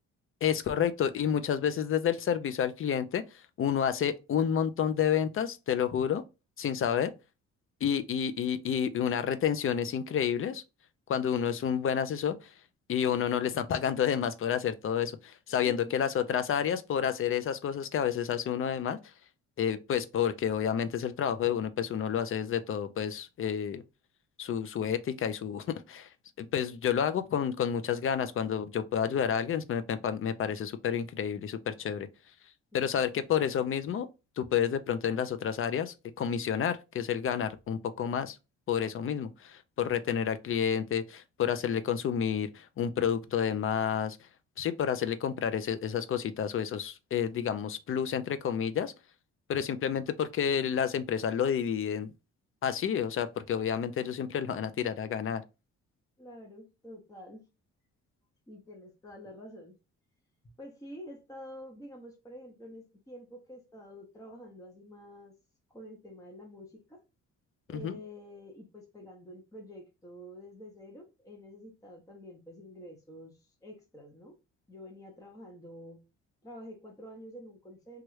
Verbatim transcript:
Es correcto, y muchas veces desde el servicio al cliente uno hace un montón de ventas, te lo juro, sin saber, y, y, y, y unas retenciones increíbles cuando uno es un buen asesor y uno no le están pagando de más por hacer todo eso, sabiendo que las otras áreas por hacer esas cosas que a veces hace uno de más, eh, pues porque obviamente es el trabajo de uno, pues uno lo hace desde todo, pues eh, su, su ética y su, pues yo lo hago con, con muchas ganas. Cuando yo puedo ayudar a alguien, me, me pa- me parece súper increíble y súper chévere. Pero saber que por eso mismo tú puedes de pronto en las otras áreas eh, comisionar, que es el ganar un poco más por eso mismo, por retener al cliente, por hacerle consumir un producto de más, sí, por hacerle comprar ese- esas cositas o esos, eh, digamos, plus entre comillas, pero simplemente porque las empresas lo dividen así, o sea, porque obviamente ellos siempre lo van a tirar a ganar. Claro, total. Y tienes toda la razón. Pues sí, he estado, digamos, por ejemplo, en este tiempo que he estado trabajando así más con el tema de la música, Ujú. eh, y pues pegando el proyecto desde cero, he necesitado también pues ingresos extras, ¿no? Yo venía trabajando, trabajé cuatro años en un call center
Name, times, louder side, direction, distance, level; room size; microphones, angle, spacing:
voice 1, 0.4-3.2 3.6-6.2 6.6-7.1 7.8-10.6 11.1-12.5 12.9-19.0 19.6-23.8 24.4-26.1 26.4-32.1 32.7-34.1 34.4-38.4 38.7-44.2 44.6-48.9 49.5-52.1 52.6-55.4 67.7-68.0, left 8 dB, 45° left, 0.5 m, -30 dB
voice 2, 15.5-16.0 56.2-57.5 58.5-59.7 60.6-65.3 65.7-67.0 67.7-74.3 74.7-76.0 76.4-78.0, equal, 10° left, 0.7 m, -48 dB
3.0 x 2.4 x 3.1 m
cardioid pair, 90°, 30 cm